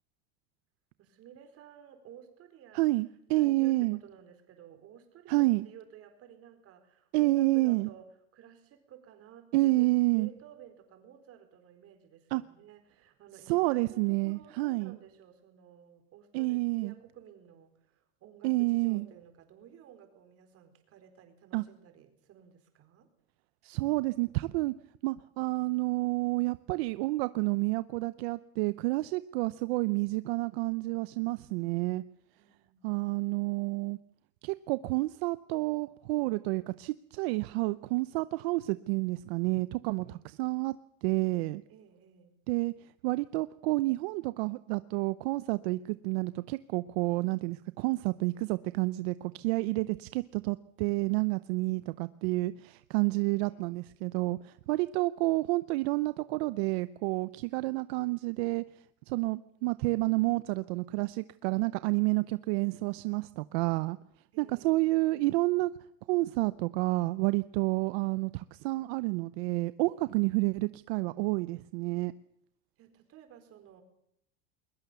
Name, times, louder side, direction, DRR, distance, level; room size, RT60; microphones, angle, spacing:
voice 1, 1.0-2.9 3.3-23.1 32.4-33.1 41.7-42.4 53.1-53.6 64.3-65.3 72.8-73.8, right 9 dB, 50° right, 8 dB, 4.6 m, -54 dB
voice 2, 2.7-4.0 5.3-5.7 7.1-7.9 9.5-10.3 12.3-12.4 13.5-15.0 16.3-16.9 18.4-19.0 21.5-21.6 23.6-24.7 25.0-32.0 32.8-34.0 34.4-40.8 41.0-41.6 42.5-42.7 43.0-58.6 59.1-64.0 64.4-65.7 66.1-72.1, right 22 dB, 80° right, 15 dB, 0.8 m, -29 dB
21.5 x 21.0 x 7.0 m, 0.75 s
supercardioid pair, 130°, 31 cm